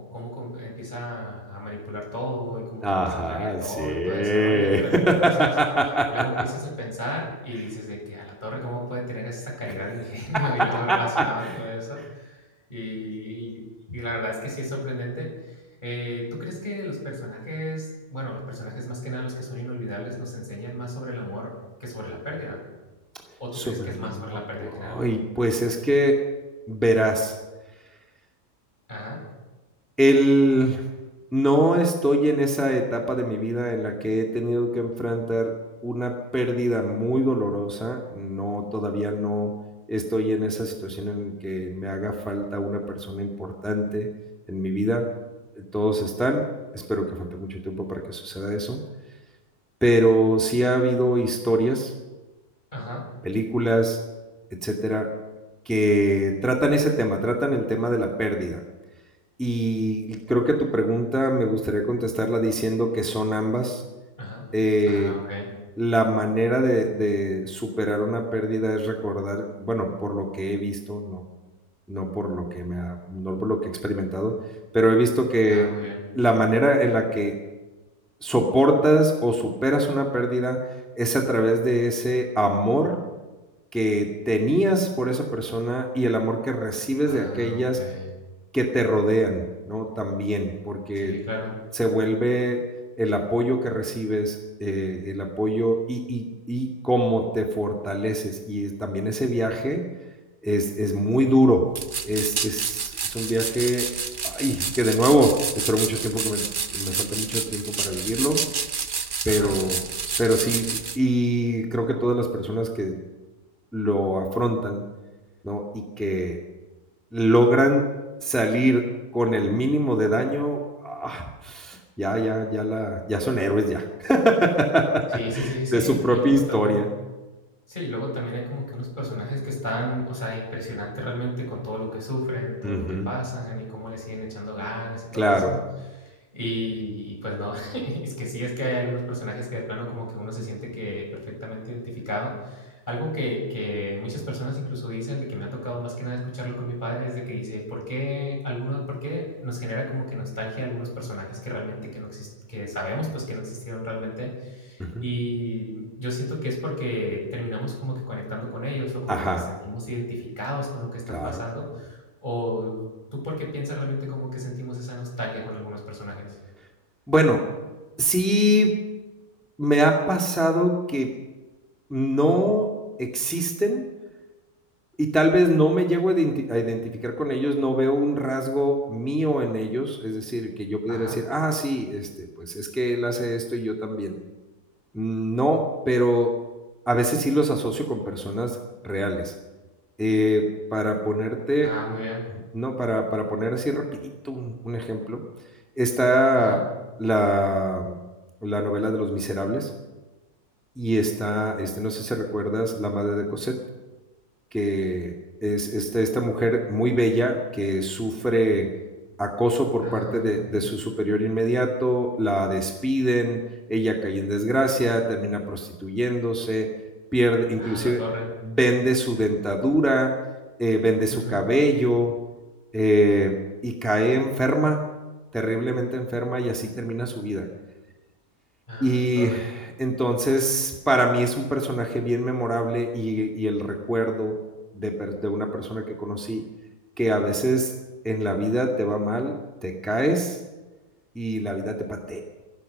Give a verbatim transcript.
cómo com empieza a manipular todo, y cómo comienza a Ajá, planear sí. todo y todo ese rollo, pero entonces, luego empiezas a pensar y dices de que: "A la torre, ¿cómo puede tener esa calidad de ingenio?". Y luego relacionado todo eso. Y y la verdad es que sí es sorprendente. Eh, ¿tú crees que los personajes, bueno, los personajes más que nada los que son inolvidables, nos enseñan más sobre el amor que sobre la pérdida? ¿O tú crees que Sobre es el más sobre la pérdida que nada? ay, pues es que verás, Ajá, el no estoy en esa etapa de mi vida en la que he tenido que enfrentar una pérdida muy dolorosa. No, todavía no estoy en esa situación en que me haga falta una persona importante en mi vida. Todos están, espero que falte mucho tiempo para que suceda eso, pero sí ha habido historias, ajá, películas, etcétera, que tratan ese tema, tratan el tema de la pérdida. Y creo que tu pregunta me gustaría contestarla diciendo que son ambas. ajá. Ah, Eh, okey. la manera de, de superar una pérdida es recordar, bueno, por lo que he visto, no, no por lo que me ha- no por lo que he experimentado, pero he visto Ah, muy que bien. la manera en la que soportas o superas una pérdida es a través de ese amor que tenías por esa persona y el amor que recibes de Ah, aquellas okey. que te rodean, ¿no? También, Sí, porque claro. se vuelve el apoyo que recibes, eh, el apoyo y, y, y cómo te fortaleces. Y es- también ese viaje es, es muy duro. Es, es, es un viaje, ay, que de nuevo, espero mucho tiempo, que me, me falta mucho tiempo para vivirlo, Ajá. pero, pero sí, y creo que todas las personas que lo afrontan, ¿no? Y que logran salir con el mínimo de daño, ah, ya, ya, ya, la, ya son héroes ya, Sí, sí, sí, de su sí. Y propia luego historia. también sí, y luego también hay como que unos personajes que están, o sea, impresionantes realmente con todo lo que sufren, todo lo que Ujú. pasan y cómo le siguen echando ganas y todo Claro, eso. Y y pues no, es que sí, es que hay algunos personajes que de plano como que uno se siente que perfectamente identificado. Algo que que muchas personas incluso dicen, de que me ha tocado más que nada escucharlo con mi padre, es de que dice: "¿Por qué algunos por qué nos genera como que nostalgia algunos personajes que realmente que no exis que sabemos, pues, que no existieron realmente?". ujú. Y yo siento que es porque terminamos como que conectando con ellos, o como que nos Ajá, sentimos identificados con lo que están claro. pasando, o, ¿tú por qué piensas realmente como que sentimos esa nostalgia con algunos personajes? Bueno, sí me ha pasado que no existen y tal vez no me llego a identi a identificar con ellos, no veo un rasgo mío en ellos, es decir, que yo pudiera decir: Ajá, "Ah, sí, este, pues es que él hace esto y yo también". No, pero a veces sí los asocio con personas reales. Eh, para ah, ponerte, muy bien. no, para, para poner así rapidito un, un ejemplo, Ajá, está la, la novela de Los Miserables y está, este, no sé si recuerdas, La madre de Cosette, que es este- esta mujer muy bella que sufre acoso por parte ajá, de, de su superior inmediato, la despiden, ella cae en desgracia, termina prostituyéndose, pierde, a la inclusive torre. vende su dentadura, eh, vende su Ujú, cabello, eh, y cae enferma, terriblemente enferma, y así termina su vida. a la Y torre. entonces, para mí es un personaje bien memorable y, y el recuerdo de, per- de una persona que conocí que a veces en la vida te va mal, te caes y la vida te patea.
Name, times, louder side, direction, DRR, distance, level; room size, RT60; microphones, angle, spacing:
voice 1, 0.0-5.5 6.1-12.4 12.7-13.6 13.9-21.5 21.8-22.6 23.4-25.0 28.9-29.2 52.7-53.0 64.2-64.4 64.9-65.5 75.5-76.0 87.0-88.1 91.0-91.6 109.3-109.6 125.1-126.8 127.7-135.6 135.9-166.3 180.9-181.2 191.6-192.2 196.4-196.6 209.8-210.6 217.6-218.3 221.1-221.4 228.7-229.4, left 1 dB, 30° left, -2 dB, 8.0 m, -32 dB
voice 2, 2.8-6.4 10.4-11.6 23.5-26.2 26.7-27.4 30.0-30.8 31.3-35.5 35.8-39.5 39.9-44.1 44.5-45.1 45.6-46.4 46.7-48.8 49.8-51.9 53.2-54.0 54.6-55.1 55.7-58.6 59.4-63.8 64.5-65.2 65.8-71.3 71.9-74.3 74.7-75.7 76.2-77.4 78.2-83.0 83.7-87.8 88.5-91.2 91.7-92.6 93.0-99.8 100.4-101.7 102.0-103.9 104.2-108.4 109.2-109.8 110.2-113.0 113.7-114.8 115.4-116.4 117.1-117.9 118.2-126.9 132.6-133.1 135.1-135.5 154.8-155.1 159.1-159.4 161.1-161.4 167.1-167.5 168.0-168.8 169.6-171.1 171.9-173.8 175.0-184.2 184.9-186.3 186.9-188.6 188.8-189.3 190.0-191.7 192.5-195.2 195.8-196.6 197.0-198.0 198.4-199.7 200.8-203.6 204.5-205.1 205.4-208.7 209.2-213.4 213.7-216.7 217.1-218.0 218.4-220.1 220.6-222.1 222.7-223.4 223.6-224.9 225.3-227.5 228.8-234.4 234.7-236.4 237.0-237.7 238.0-239.4 239.6-240.4 241.1-242.2, equal, ahead, 1 dB, 2.2 m, -23 dB
sound 1, 101.7-111.0, right 5 dB, 40° right, 1.0 m, -29 dB
23.0 x 16.5 x 6.8 m, 1.1 s
omnidirectional pair, 1.6 m